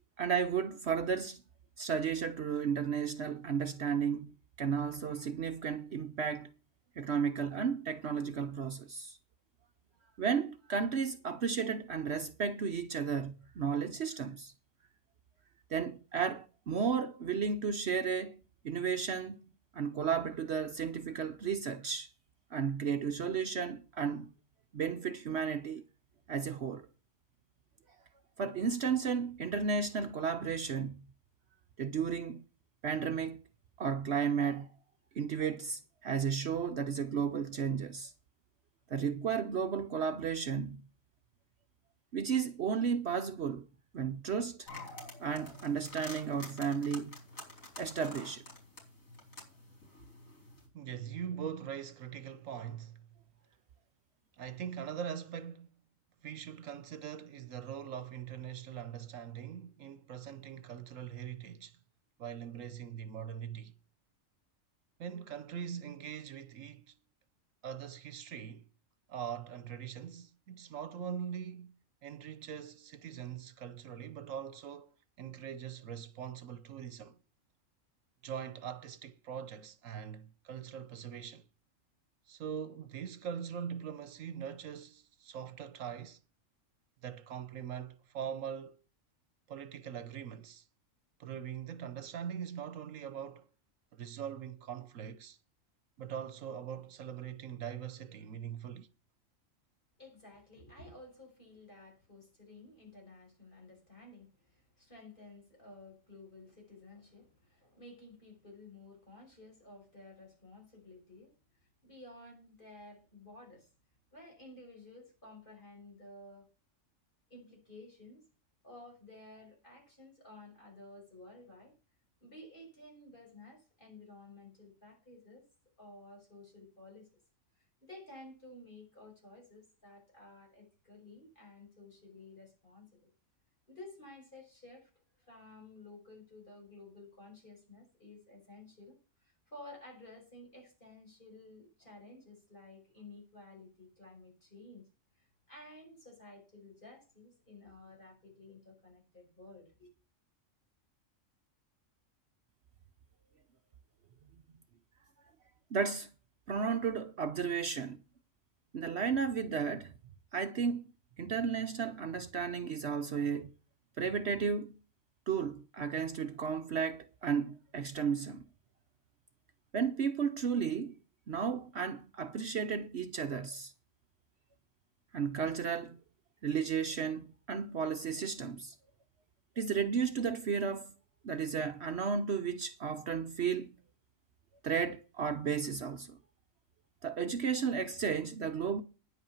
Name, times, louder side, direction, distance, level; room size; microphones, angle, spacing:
voice 1, 0.2-1.4 1.8-4.3 4.6-6.5 7.0-9.2 10.2-14.5 15.7-19.4 19.7-22.1 22.5-24.3 24.7-25.8 26.3-26.9 28.4-31.0 31.8-32.4 32.8-33.4 33.8-34.7 35.2-38.1 38.9-40.8 42.1-43.7 43.9-44.7 45.2-47.2 47.8-48.4 155.7-156.1 156.5-158.0 158.7-159.9 160.3-160.9 161.2-163.5 164.0-164.8 165.3-168.5 169.7-171.0 171.3-173.7 175.1-176.0 176.4-178.8 179.6-180.9 181.2-183.7 184.6-186.2 187.0-188.8, right 6 dB, 60° right, 1.0 m, -33 dB
sound 1, 44.7-50.7, left 1 dB, 85° left, 4.8 m, -49 dB
voice 2, 50.7-53.1 54.4-55.7 56.2-61.8 62.2-63.7 65.0-67.0 67.6-68.6 69.1-71.8 72.0-74.9 75.2-77.2 78.2-81.5 82.3-86.2 87.0-88.8 89.5-90.7 91.2-93.5 93.9-95.4 96.0-98.9, right 8 dB, 75° right, 1.2 m, -42 dB
voice 3, 100.0-113.7 114.1-116.5 117.3-118.2 118.6-121.7 122.2-125.4 125.8-127.1 127.6-133.1 133.7-144.9 145.2-149.9, left 2 dB, 40° left, 6.4 m, -53 dB
10.0 x 8.3 x 7.1 m
omnidirectional pair, 1.4 m